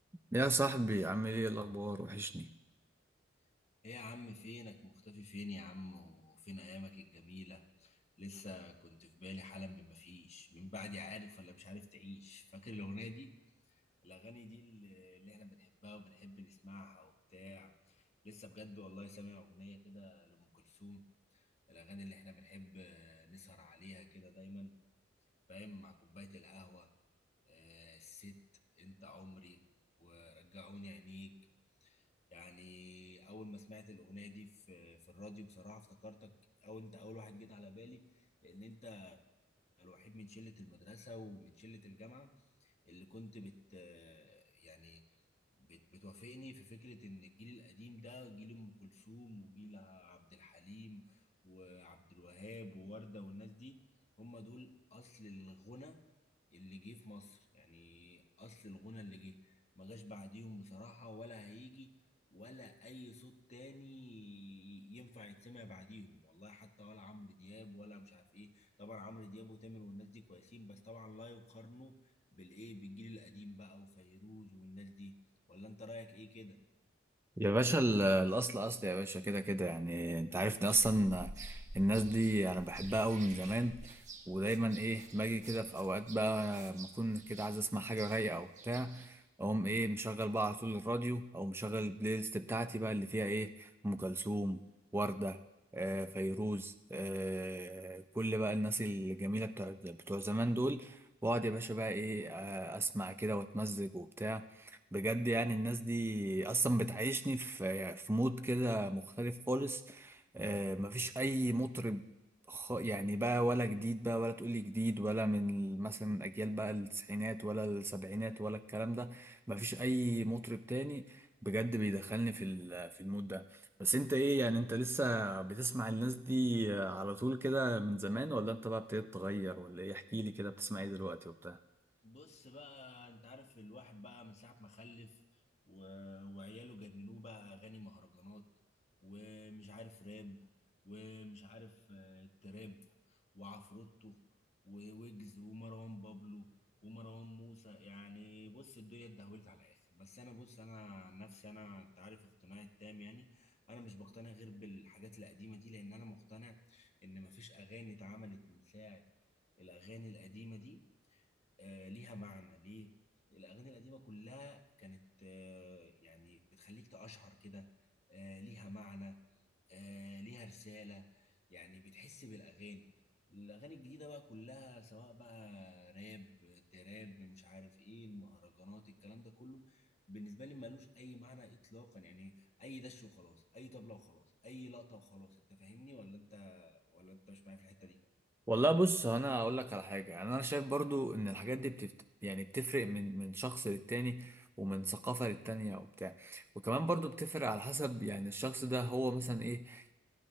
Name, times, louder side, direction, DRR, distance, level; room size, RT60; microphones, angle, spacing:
voice 1, 0.3-2.5 77.4-94.6 94.9-95.4 95.7-112.0 112.5-131.6 188.5-191.9 192.2-199.9, right 1 dB, 10° right, 10 dB, 0.5 m, -35 dB
voice 2, 3.8-13.3 13.7-24.7 25.5-26.9 27.4-28.4 28.8-29.6 30.0-31.4 31.8-32.0 32.3-36.3 36.6-39.2 39.8-42.3 42.6-45.0 45.6-53.8 54.2-56.0 56.5-61.9 62.3-75.2 75.5-76.6 132.0-138.4 139.0-140.5 140.8-144.2 144.6-146.5 146.8-159.0 159.6-160.8 161.1-161.2 161.6-162.9 163.3-167.7 168.1-169.2 169.7-172.9 173.3-188.0, left 2 dB, 35° left, 3 dB, 1.3 m, -52 dB
sound 1, 80.7-89.1, right 3 dB, 40° right, 1.1 m, -50 dB
23.5 x 15.0 x 3.2 m, 1.0 s
head